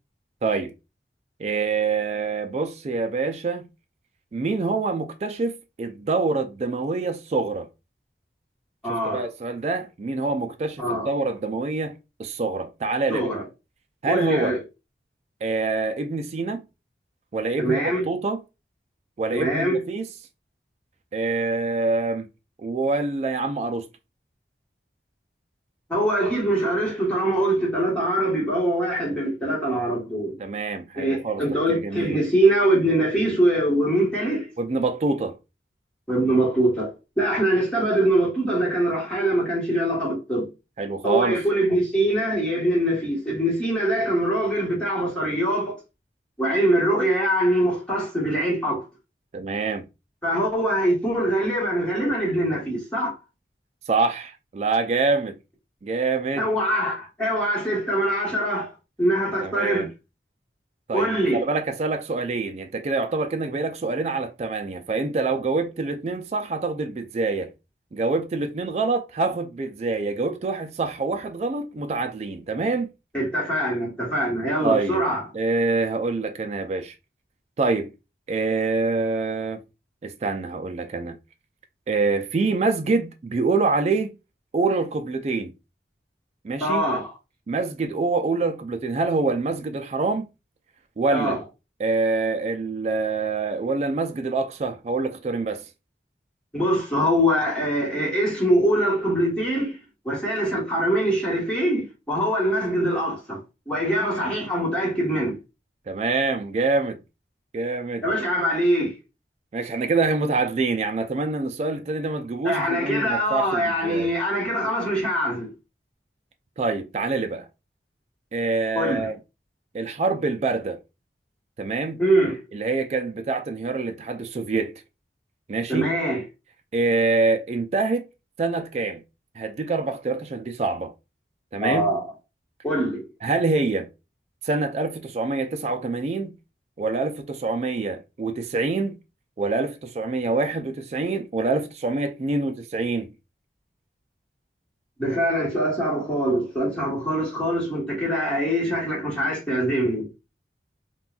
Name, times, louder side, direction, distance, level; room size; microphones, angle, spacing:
voice 1, 0.4-0.7 1.4-3.7 4.3-7.7 8.8-11.9 12.2-13.3 14.0-14.5 15.4-16.6 17.3-18.4 19.2-20.1 21.1-22.3 22.6-23.9 30.4-31.4 31.7-32.1 34.6-35.4 40.8-41.4 49.3-49.9 53.9-55.4 55.8-56.5 59.4-59.9 60.9-67.5 67.9-72.9 74.6-75.0 75.3-76.9 77.6-77.9 78.3-79.6 80.0-81.2 81.9-84.1 84.5-85.5 86.4-86.8 87.5-90.3 91.0-91.4 91.8-95.7 105.9-107.0 107.5-108.1 109.5-114.1 116.6-117.5 118.3-119.2 119.7-120.8 121.6-122.0 122.5-124.8 125.5-125.9 126.7-128.0 128.4-129.0 129.4-130.9 131.5-131.9 133.2-133.9 134.4-136.3 136.8-139.0 139.4-143.1, right 3 dB, 40° right, 0.3 m, -25 dB
voice 2, 8.8-9.2 10.8-11.1 13.1-13.4 14.1-14.6 17.6-18.0 19.3-19.8 25.9-30.3 31.0-34.5 36.1-40.5 41.0-45.8 46.4-48.8 50.2-53.2 56.3-58.7 59.0-59.9 60.9-61.4 73.1-75.2 86.6-87.1 91.1-91.4 96.5-99.8 100.0-103.4 103.7-105.4 108.0-109.0 112.4-115.5 118.7-119.1 122.0-122.4 125.7-126.2 131.6-132.0 132.6-133.1 145.0-150.1, right 1 dB, 5° left, 1.2 m, -23 dB
3.8 x 2.2 x 2.3 m
head